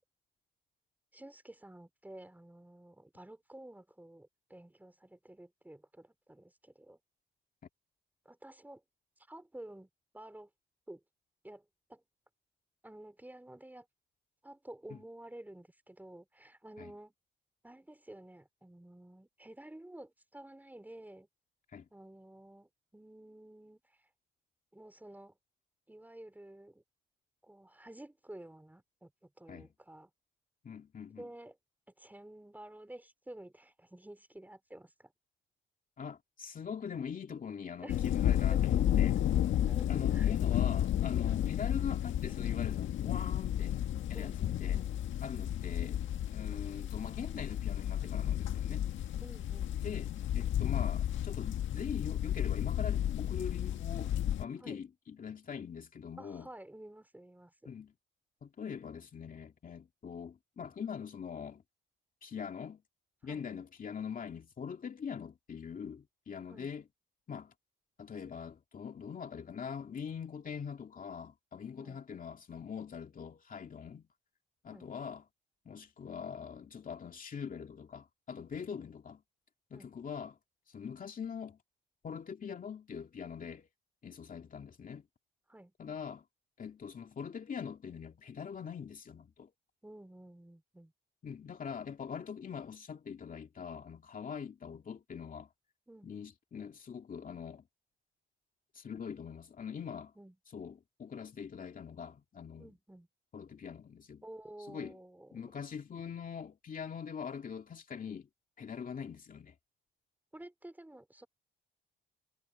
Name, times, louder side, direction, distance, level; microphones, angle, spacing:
voice 1, 1.1-7.0 8.2-8.8 9.3-9.9 10.1-10.5 10.9-11.0 11.4-12.0 12.8-13.9 14.4-17.1 17.6-21.3 21.9-23.8 24.7-25.4 25.9-26.8 27.4-30.1 31.2-31.6 32.0-35.1 37.8-38.0 38.5-38.6 39.6-40.3 41.2-41.5 44.1-44.9 49.2-50.0 54.6-54.8 56.2-57.7 63.2-63.5 66.5-66.7 71.8-72.0 74.7-74.9 79.7-79.9 85.5-85.7 89.8-90.9 95.9-96.1 100.2-100.4 101.6-101.7 102.6-103.1 104.2-105.5 110.3-111.3, right 1 dB, 10° right, 4.4 m, -51 dB
voice 2, 30.6-31.3 36.0-39.2 39.9-43.8 44.1-44.8 45.2-46.0 46.3-48.9 49.8-50.1 50.3-54.1 54.4-56.5 57.7-57.9 58.4-61.6 62.2-62.8 63.2-66.8 67.3-67.5 68.0-74.1 74.6-75.2 75.7-79.2 79.7-80.4 80.7-81.6 82.0-83.7 84.0-85.1 85.8-86.2 86.6-89.5 91.2-95.5 96.0-97.6 98.7-100.1 100.5-102.7 103.3-104.2 104.7-105.0 105.3-108.3 108.6-109.6, left 7 dB, 45° left, 2.5 m, -43 dB
sound 1, 37.9-54.4, left 11 dB, 75° left, 1.6 m, -32 dB
cardioid pair, 90°, 20 cm